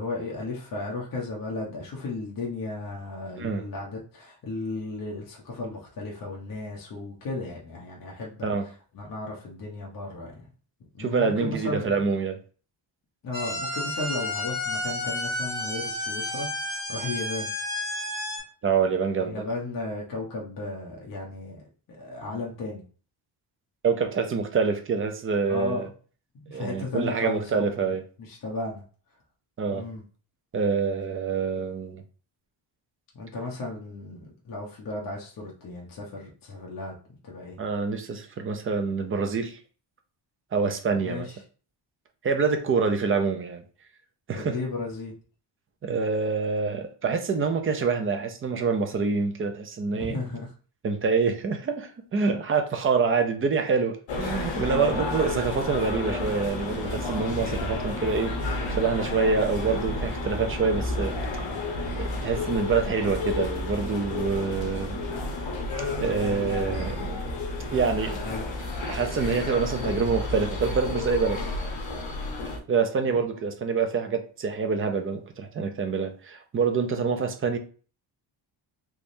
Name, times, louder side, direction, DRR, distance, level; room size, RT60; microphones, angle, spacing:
voice 1, 0.0-10.5 10.9-12.0 13.2-17.5 19.2-21.6 21.9-22.8 25.5-25.9 26.3-27.9 28.2-28.8 29.7-30.0 33.1-37.0 37.2-37.6 40.9-41.4 44.3-45.1 49.9-50.5 54.7-55.0 66.2-66.5 68.2-68.4 73.0-73.2, left 2 dB, 45° left, -3 dB, 0.9 m, -35 dB
voice 2, 11.0-12.4 18.6-19.3 23.8-25.9 26.5-28.0 29.6-29.8 30.5-32.0 37.6-39.6 40.5-41.3 42.2-43.6 44.3-44.6 45.8-50.2 50.8-61.2 62.0-65.0 66.0-67.2 67.7-68.2 68.9-71.4 72.7-77.6, right 5 dB, 30° right, 5 dB, 0.5 m, -26 dB
sound 1, 13.3-18.4, left 1 dB, 5° left, 1.1 m, -31 dB
Tram stop - piccadilly, 54.1-72.6, left 2 dB, 75° left, 0.9 m, -31 dB
3.5 x 3.0 x 2.6 m, 0.38 s
wide cardioid pair, 170°, 46 cm